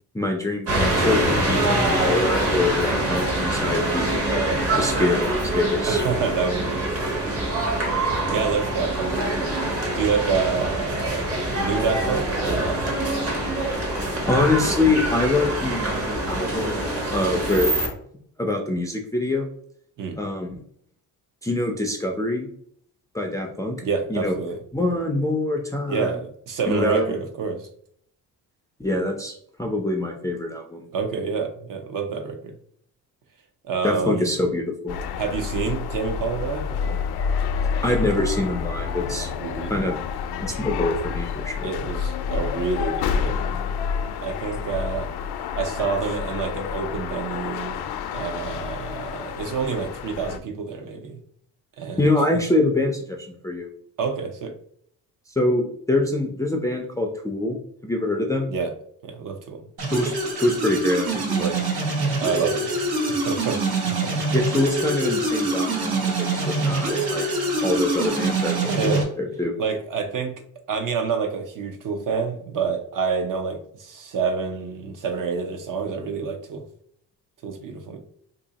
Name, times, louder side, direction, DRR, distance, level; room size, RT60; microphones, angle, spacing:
voice 1, 0.1-6.0 14.3-16.9 17.1-17.7 18.4-19.5 20.2-20.6 21.4-22.5 23.1-23.8 24.1-24.3 24.7-26.2 26.7-27.2 28.8-30.9 33.8-35.0 37.8-39.3 39.7-40.0 40.4-41.7 52.0-53.7 55.4-57.6 57.8-58.5 59.9-61.5 64.3-67.3 67.6-69.5, left 2 dB, 10° left, 1 dB, 0.3 m, -25 dB
sound 1, 0.7-17.9, right 1 dB, 40° right, 1.0 m, -24 dB
voice 2, 5.8-7.4 8.3-9.3 9.9-11.3 11.6-13.0 20.0-20.2 23.8-24.6 25.9-27.7 30.9-32.5 33.7-34.3 35.2-37.0 39.1-39.7 41.6-43.6 44.2-45.1 45.5-47.9 48.1-51.2 51.8-52.1 54.0-54.5 58.5-58.7 59.0-59.6 61.3-61.6 62.2-62.8 63.1-64.1 68.6-69.1 69.6-70.3 70.7-76.6 77.4-78.0, right 5 dB, 55° right, 6 dB, 0.7 m, -28 dB
sound 2, 34.9-50.4, left 6 dB, 75° left, 0.5 m, -29 dB
sound 3, 59.8-69.0, right 2 dB, 80° right, 1.2 m, -25 dB
2.7 x 2.7 x 3.9 m, 0.64 s
cardioid pair, 140°, 38 cm